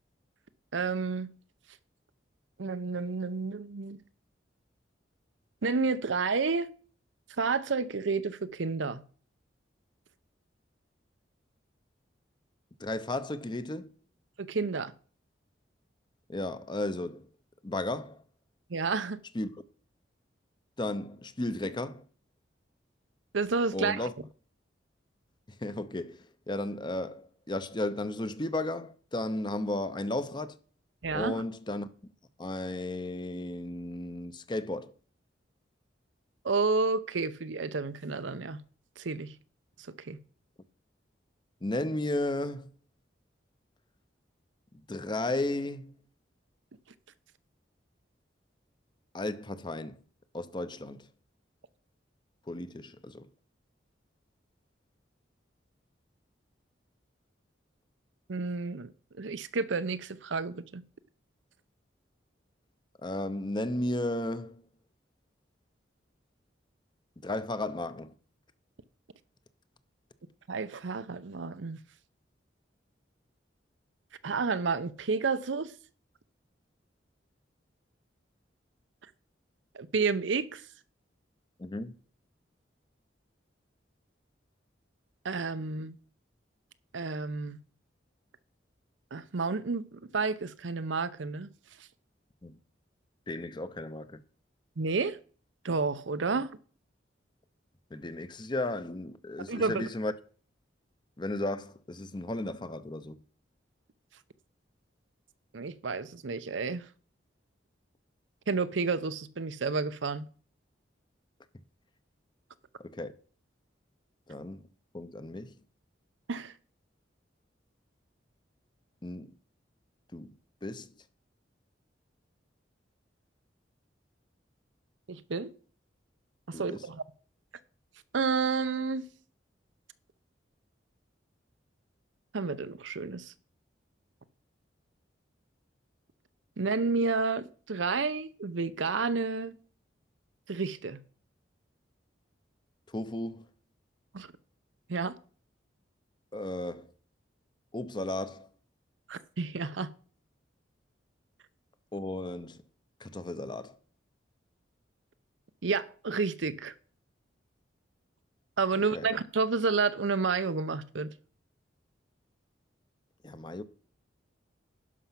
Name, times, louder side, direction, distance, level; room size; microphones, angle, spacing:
voice 1, 0.7-1.3 2.6-4.0 5.6-6.7 7.4-9.0 14.4-14.9 18.7-19.2 23.3-24.1 31.0-31.4 36.4-38.6 39.0-39.4 40.0-40.2 58.3-58.9 59.2-60.8 70.5-71.8 74.2-75.7 79.7-80.6 85.2-86.0 86.9-87.6 89.1-91.5 94.8-95.2 95.6-96.5 99.5-99.9 105.5-106.9 108.5-110.3 116.3-116.5 125.1-125.5 126.5-127.0 128.1-129.1 132.3-133.3 136.6-139.6 140.5-141.0 144.1-144.3 144.9-145.2 149.1-149.9 155.6-156.7 158.6-161.1, right 4 dB, 90° right, 0.7 m, -30 dB
voice 2, 12.8-13.9 16.3-17.3 17.6-18.2 19.3-19.5 20.8-22.0 23.7-24.1 25.6-30.6 31.1-31.9 32.4-34.9 41.6-42.7 44.9-45.9 49.1-50.0 50.3-51.1 52.5-53.3 63.0-64.6 67.2-68.1 81.6-81.9 92.4-92.6 93.3-94.2 97.9-100.1 101.2-103.2 112.8-113.1 114.3-114.6 114.9-115.5 119.0-119.3 120.1-120.4 120.6-120.9 126.5-126.8 142.9-143.5 146.3-146.9 147.7-148.5 151.9-152.6 153.0-153.7 158.9-159.1 163.2-163.6, left 1 dB, 25° left, 0.7 m, -34 dB
11.0 x 5.8 x 5.8 m
head